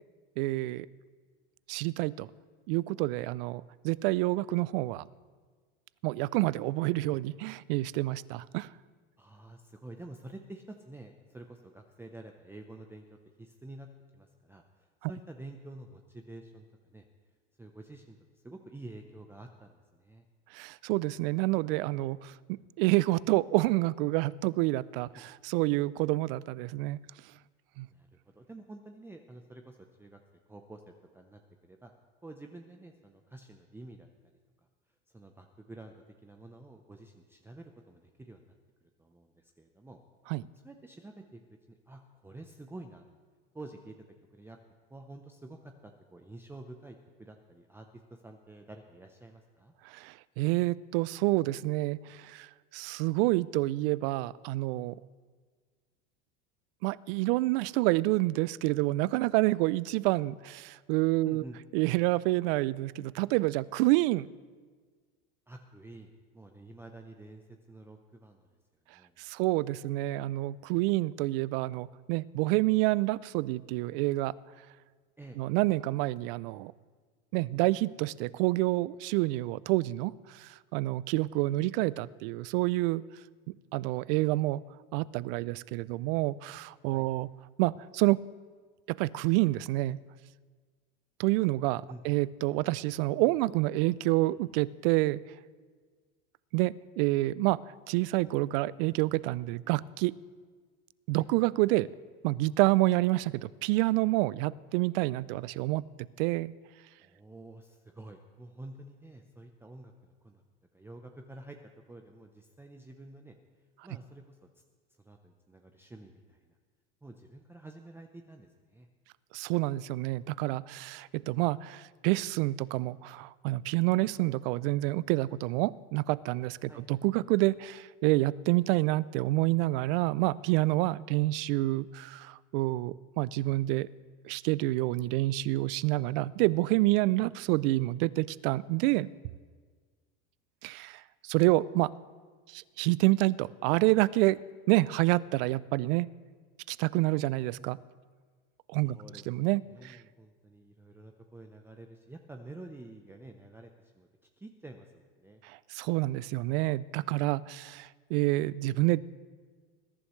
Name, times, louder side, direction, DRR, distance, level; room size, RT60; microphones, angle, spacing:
voice 1, 0.4-0.9 1.7-2.3 2.7-5.1 6.0-8.7 15.0-15.1 20.5-22.3 22.8-27.0 27.8-27.9 40.3-40.4 49.8-52.5 52.7-55.0 56.8-61.4 61.7-64.3 69.2-74.3 75.4-76.7 77.3-83.0 83.7-84.6 84.9-87.3 87.6-88.2 88.9-90.0 91.2-95.2 96.5-97.6 97.9-100.1 101.1-101.9 102.2-105.8 106.2-106.5 119.3-133.9 134.2-139.1 140.6-141.9 142.5-144.4 144.7-146.1 146.7-147.8 148.7-149.0 149.3-150.0 155.4-159.0, right 19 dB, 65° right, 21 dB, 0.4 m, -28 dB
voice 2, 9.2-13.9 14.1-17.1 17.6-20.2 27.9-30.2 30.5-31.9 32.2-34.1 34.6-34.7 35.1-35.9 36.2-38.4 38.8-40.0 40.6-41.4 41.7-43.0 43.5-44.0 44.3-44.6 44.9-49.7 61.2-61.6 65.5-68.5 68.9-69.1 75.2-75.4 86.9-87.1 91.9-92.2 101.1-101.3 107.0-110.4 110.7-111.6 111.9-113.3 113.8-114.6 115.0-116.6 117.0-118.9 126.7-126.8 148.8-154.1 154.4-155.4, right 2 dB, 10° right, 4 dB, 0.7 m, -49 dB
21.0 x 11.0 x 3.1 m, 1.5 s
supercardioid pair, 105°, 30 cm